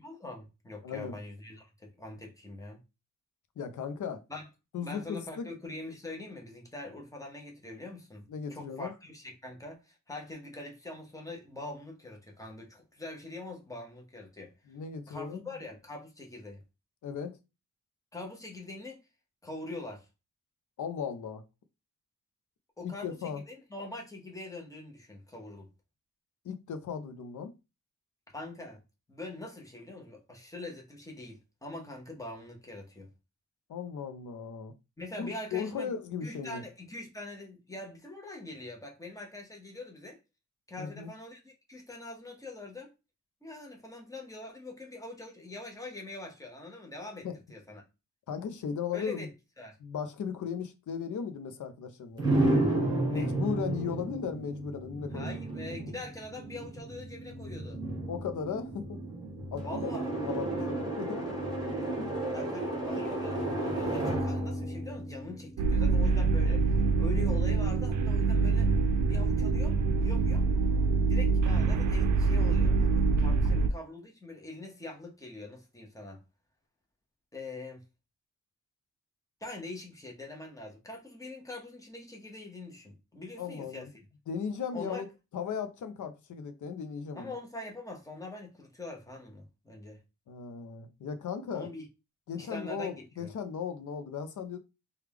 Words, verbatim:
Valla. Yok ya, ben Aynen. yüzde yüz Antep, Antepçiyim ya. Ya kanka Bak, ben tuzlu sana farklı bir fıstık kuru yemiş söyleyeyim mi? Bizimkiler Urfa'dan ne getiriyor biliyor musun? ne Çok getiriyorlar? farklı bir şey kanka. Herkes bir garipsiyor ama sonra bağımlılık yaratıyor kanka. Böyle çok güzel bir şey değil ama bağımlılık yaratıyor. Ne Karpuz getiriyorlar? var ya, karpuz çekirdeği. Evet. Karpuz çekirdeğini kavuruyorlar. Allah Allah. O İlk karpuz defa çekirdeğini normal çekirdeğe döndüğünü düşün, kavrulup. ilk defa duydum lan. Kanka böyle nasıl bir şey biliyor musun? Böyle aşırı lezzetli bir şey değil. Ama kanka bağımlılık yaratıyor. Allah Allah. Mesela bir Bu arkadaşıma Urfa'ya özgü bir iki üç şey mi? tane iki üç tane de ya bizim oradan geliyor. Bak benim arkadaşlar geliyordu bize. Hı Kasede hı. falan alıyordu. iki üç tane ağzına atıyorlardı. Yani falan filan diyorlardı. Bir bakıyorum bir avuç avuç yavaş yavaş yemeye başlıyor. Anladın mı? Devam ettirtiyor sana. Kanka şeyden olabilir Öyle de mi? etkisi var. Başka bir kuru yemişlikle veriyor muydun mesela arkadaşlarına? Ne? Mecburen yiyor olabilirler, mecburen önüne koyuyor. Hayır be. Giderken adam bir avuç alıyordu, cebine koyuyordu. O kadara atıyor. Vallahi. Zaten alıyor böyle. Çok kanka nasıl bir şey biliyor musun? Canını çektiriyor. Zaten o yüzden böyle. Öyle bir olayı vardı. Hatta o yüzden böyle bir avuç alıyor. Yiyor yiyor. Direkt adamın eli şey oluyor. Karpuzların kavrulduğu için böyle eline siyahlık geliyor. Nasıl diyeyim sana? Eee Yani değişik bir şey. Denemen lazım. Karpuz benim karpuzun içindeki çekirdeği yediğini düşün. Biliyorsun Allah ya Allah. siyasi. Deneyeceğim ya. Onlar O tavaya atacağım karpuz çekirdeklerini, deneyeceğim ama onu. onu sen yapamazsın. Onlar bence kurutuyorlar falan onu önce. Ha, ya Onun kanka bir geçen ne işlemlerden oldu? geçiyor. Geçen ne oldu? Ne oldu? Ben sana diyor,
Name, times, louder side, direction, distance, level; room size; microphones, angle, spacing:
voice 1, 0.0-2.8 4.3-4.5 4.8-14.5 15.1-16.6 18.1-19.0 19.4-20.1 22.8-25.7 28.3-28.8 29.1-33.1 35.0-35.9 36.2-40.2 40.7-42.9 43.4-47.8 48.9-49.3 49.6-49.8 53.1-53.3 55.1-57.8 59.6-60.1 62.3-68.7 69.0-70.5 71.1-76.2 77.3-77.8 79.4-83.9 84.7-85.0 87.2-90.0 91.5-91.9 92.4-93.3, left 2 dB, 10° left, 0.7 m, -43 dB
voice 2, 0.8-1.2 3.6-4.2 4.7-5.5 8.3-8.9 14.7-15.5 17.0-17.4 20.8-21.4 22.8-23.4 26.4-27.5 33.7-34.7 35.2-36.6 40.8-41.1 47.2-47.4 48.3-49.3 49.8-52.2 53.1-55.4 55.9-56.0 58.1-59.0 59.5-59.9 60.3-61.4 61.7-62.1 83.4-83.9 84.3-85.1 85.3-87.3 90.3-91.7 92.3-94.6, left 6 dB, 80° left, 0.6 m, -37 dB
sound 1, 52.2-66.0, right 2 dB, 15° right, 1.1 m, -32 dB
sound 2, 65.6-73.7, right 4 dB, 75° right, 0.5 m, -25 dB
3.2 x 2.3 x 3.3 m
wide cardioid pair, 165°, 30 cm